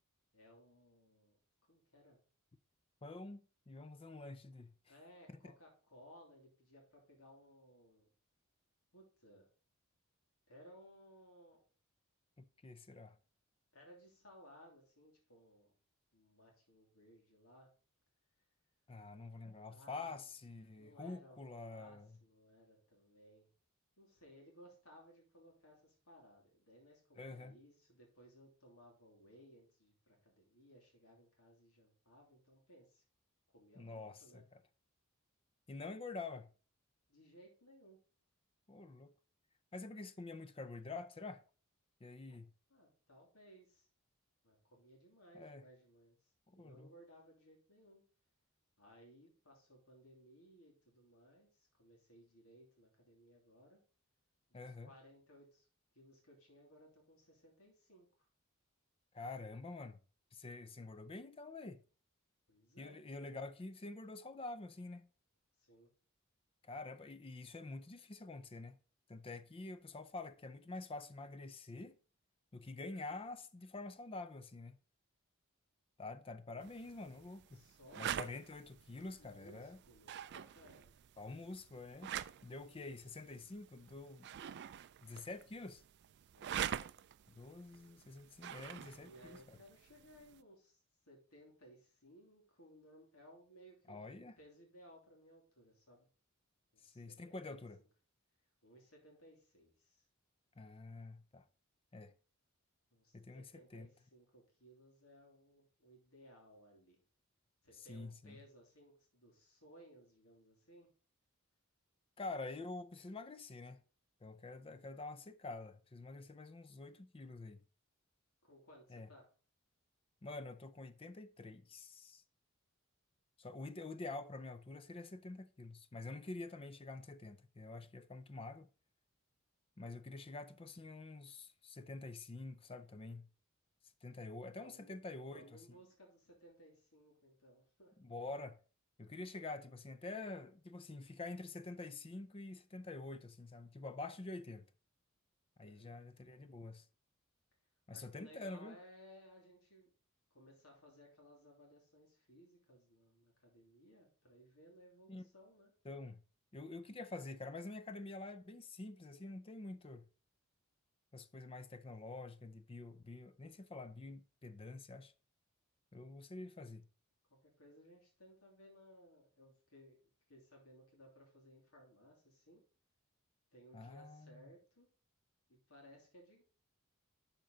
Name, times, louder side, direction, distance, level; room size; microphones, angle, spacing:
voice 1, 0.3-1.4 1.7-2.2 4.9-8.1 8.9-9.5 10.5-11.6 13.7-15.8 16.1-17.7 19.7-20.3 20.7-21.4 21.7-23.5 24.0-33.0 33.5-34.4 37.1-38.0 42.3-42.4 42.7-43.9 44.4-48.0 48.8-53.8 54.5-55.7 55.9-58.3 62.5-63.0 65.6-65.9 77.5-78.0 79.2-81.0 86.3-86.7 89.0-96.1 96.7-97.9 98.6-100.1 102.9-107.0 107.6-110.9 118.4-119.3 134.1-137.9 145.6-146.0 147.9-149.9 150.3-155.7 167.4-170.0 170.3-172.6 173.5-174.9 175.5-176.4, equal, 80° left, 2.8 m, -61 dB
voice 2, 3.0-4.7 5.4-5.5 12.4-13.2 18.9-22.2 27.2-27.5 33.8-34.6 35.7-36.5 38.7-39.1 39.7-41.4 42.0-42.5 45.3-45.6 46.5-46.9 54.5-54.9 59.1-60.0 60.3-61.8 62.8-65.1 66.6-68.8 69.1-72.0 72.5-74.8 76.0-77.6 78.0-79.8 81.2-82.1 82.4-84.3 85.0-85.8 87.3-89.4 93.9-94.4 96.8-97.8 100.6-101.4 101.9-102.1 103.1-103.9 107.9-108.4 112.2-113.8 114.2-117.6 118.9-119.1 120.2-122.2 123.4-128.7 129.8-133.3 134.0-135.6 138.0-138.6 139.0-144.7 145.6-146.9 147.9-148.8 155.1-155.2 155.8-156.2 156.5-160.1 161.1-165.1 165.9-166.9 173.7-174.5, left 3 dB, 25° left, 0.5 m, -47 dB
sound 1, 76.6-90.4, right 10 dB, 50° right, 0.3 m, -47 dB
11.5 x 4.5 x 3.9 m
head